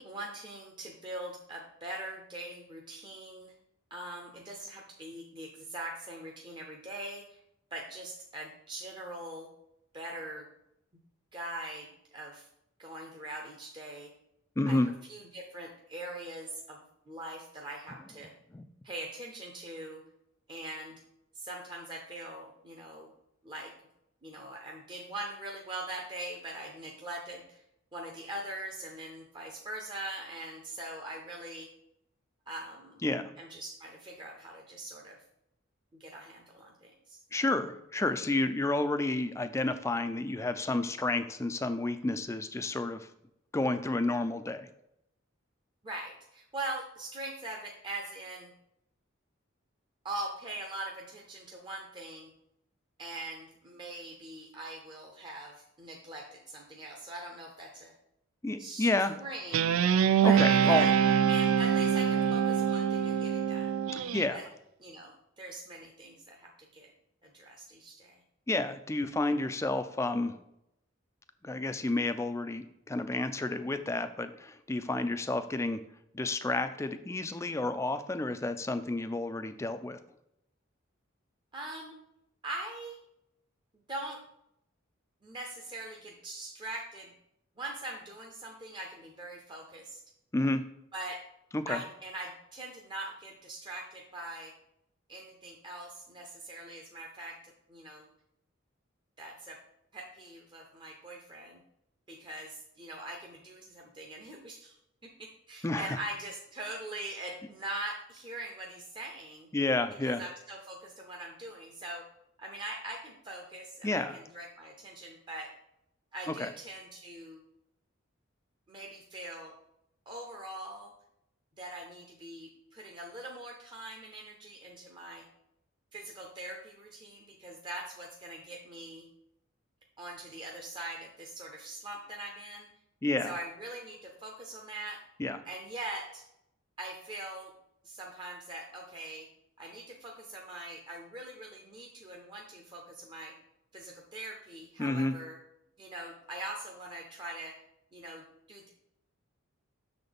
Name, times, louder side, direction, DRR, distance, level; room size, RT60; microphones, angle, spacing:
voice 1, 0.0-3.6 3.9-7.4 7.7-9.5 9.9-10.5 11.3-12.5 12.8-14.1 14.7-14.8 15.1-18.3 18.8-20.0 20.5-21.0 21.3-23.1 23.4-23.7 24.2-27.6 27.9-31.7 32.5-33.0 33.4-35.2 35.9-37.2 45.8-48.5 50.0-52.3 53.0-57.9 58.6-58.9 59.2-59.6 60.2-63.8 64.3-64.5 64.8-66.9 67.2-68.2 81.5-81.9 82.4-83.0 83.9-84.2 85.2-87.1 87.6-90.0 90.9-91.2 91.7-94.5 95.1-98.1 99.2-99.6 99.9-101.6 102.1-104.8 105.2-109.5 110.0-112.0 112.4-115.5 116.1-117.4 118.7-119.5 120.1-120.9 121.6-125.3 125.9-129.1 130.0-132.7 133.2-135.0 135.4-136.2 136.8-137.5 137.8-139.3 139.6-143.3 143.7-145.4 145.8-147.6 147.9-148.7, right 1 dB, 25° right, 0 dB, 0.7 m, -42 dB
voice 2, 14.6-14.9 18.5-18.6 33.0-33.3 37.3-43.1 43.5-44.7 58.4-59.2 60.2-60.9 63.9-64.4 68.5-70.4 71.4-75.8 76.1-80.0 90.3-90.6 91.5-91.8 105.6-106.0 109.5-110.2 113.8-114.2 116.4-116.5 133.0-133.3 135.2-135.4 144.8-145.1, left 2 dB, 15° left, 10 dB, 0.4 m, -30 dB
Guitar, 59.5-64.3, right 8 dB, 85° right, 0.3 m, -25 dB
6.6 x 4.1 x 5.1 m, 0.80 s
head